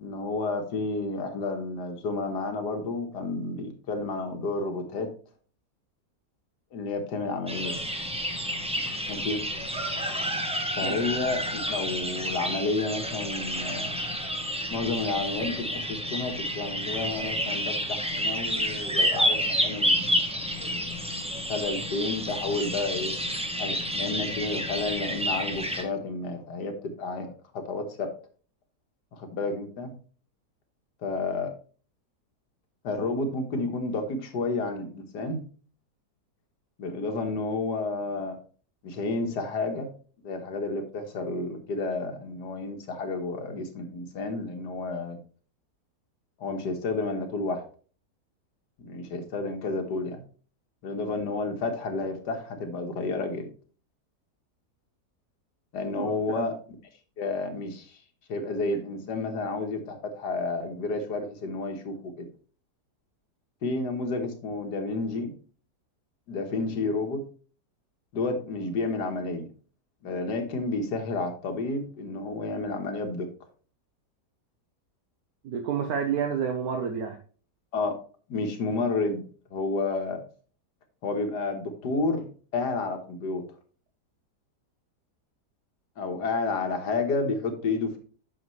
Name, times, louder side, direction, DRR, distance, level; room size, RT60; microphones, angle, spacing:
voice 1, 0.0-5.1 6.7-7.8 9.1-9.4 10.8-14.0 14.7-21.2 21.5-23.1 23.6-28.1 29.1-29.9 31.0-31.5 32.8-35.4 36.8-38.4 38.8-39.9 40.2-45.2 46.4-47.7 48.8-50.2 50.8-53.5 55.7-56.5 57.2-58.0 58.3-62.3 63.6-65.3 66.3-67.2 68.1-69.5 70.0-73.3 77.7-77.9 78.3-79.2 79.5-80.2 81.0-83.4 86.0-88.0, left 3 dB, 85° left, 5 dB, 1.9 m, -31 dB
sound 1, 7.5-25.8, equal, 5° right, 0.8 m, -30 dB
voice 2, 56.0-56.5 75.4-77.2, right 7 dB, 70° right, 5 dB, 1.3 m, -29 dB
8.8 x 6.2 x 3.2 m, 0.40 s
omnidirectional pair, 1.8 m